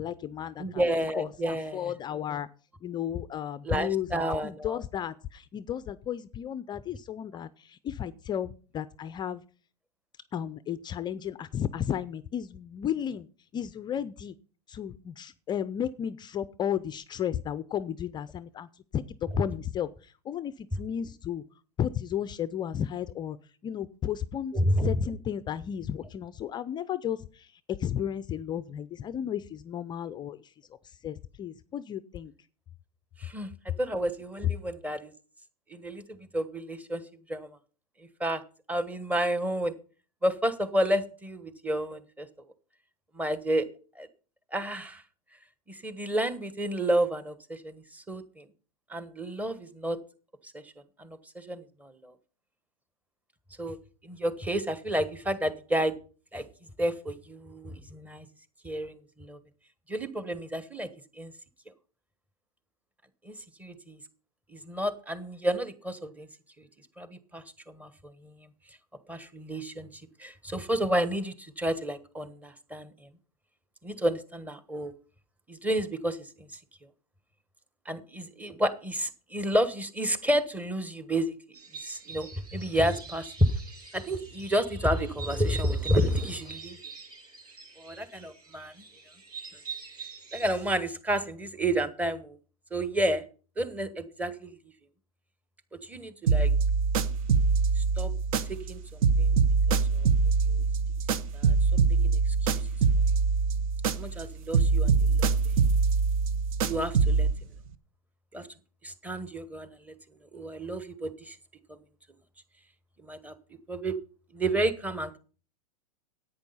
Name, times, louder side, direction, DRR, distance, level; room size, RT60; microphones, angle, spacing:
voice 1, 0.0-0.8 1.1-1.3 1.7-2.5 2.8-9.4 10.3-13.3 13.5-14.3 14.7-21.4 21.8-23.4 23.6-30.5 30.8-32.3, left 9 dB, 20° left, 15 dB, 0.4 m, -33 dB
voice 2, 0.6-1.9 3.6-4.7 24.5-24.9 33.2-33.5 33.8-35.1 35.7-37.0 37.3-37.6 38.0-38.4 38.7-39.7 40.2-42.3 43.1-43.7 44.0-44.1 44.5-45.0 45.7-48.4 48.9-50.0 50.5-50.7 51.0-52.1 53.6-53.8 54.0-55.9 56.3-56.5 56.8-58.3 58.6-59.4 59.9-60.9 61.2-61.3 63.2-63.3 63.6-64.0 64.5-66.3 66.6-66.7 67.0-68.5 69.1-73.1 73.8-74.9 75.5-76.6 77.8-81.4 81.7-83.5 83.9-86.8 87.8-88.8 90.3-92.4 92.7-93.2 93.6-94.6 95.7-96.5 97.8-98.1 98.5-99.4 99.7-100.1 100.5-100.7 101.3-101.7 102.0-102.6 103.9-105.3 106.6-107.3 108.3-108.5 108.8-109.9 110.3-111.4 111.7-111.8 113.0-113.3 113.7-114.0 114.3-115.2, right 1 dB, 5° right, 13 dB, 1.2 m, -31 dB
sound 1, 81.5-90.6, right 5 dB, 75° right, 7.6 m, -45 dB
sound 2, 96.3-98.8 99.0-104.3 104.5-107.3, right 5 dB, 60° right, 1.0 m, -24 dB
10.5 x 8.8 x 5.5 m, 0.37 s
hypercardioid pair, 105°, 20 cm